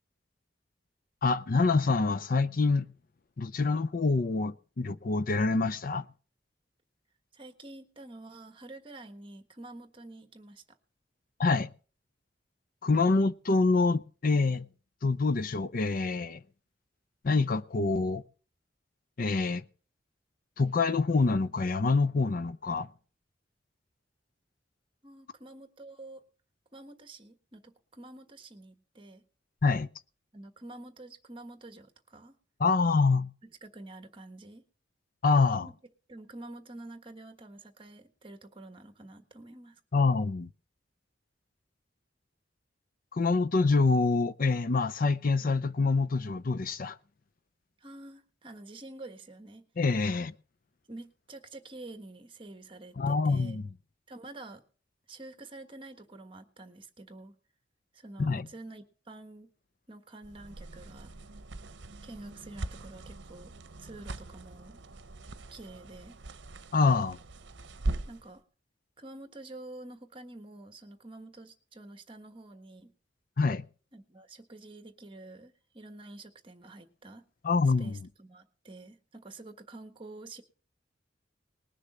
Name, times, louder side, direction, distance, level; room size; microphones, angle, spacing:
voice 1, 1.2-2.9 3.4-6.1 11.4-11.7 12.8-14.6 15.0-16.4 17.2-18.2 19.2-19.6 20.6-22.9 29.6-29.9 32.6-33.3 35.2-35.7 39.9-40.5 43.1-47.0 49.8-50.3 53.0-53.7 58.2-58.5 66.7-67.2 73.4-73.6 77.4-78.0, left 3 dB, 50° left, 0.6 m, -26 dB
voice 2, 7.3-10.6 25.0-26.2 26.7-29.3 30.3-32.4 33.4-34.6 35.7-35.8 36.1-39.8 47.8-49.7 50.9-53.6 54.1-54.6 55.1-57.4 57.9-59.5 59.9-61.1 62.0-63.5 63.8-64.8 65.5-66.2 68.1-68.4 69.0-72.9 73.9-77.2 77.8-80.4, right 2 dB, 30° right, 1.5 m, -48 dB
sound 1, 60.2-68.3, right 2 dB, 75° right, 0.8 m, -41 dB
20.0 x 6.6 x 6.3 m
head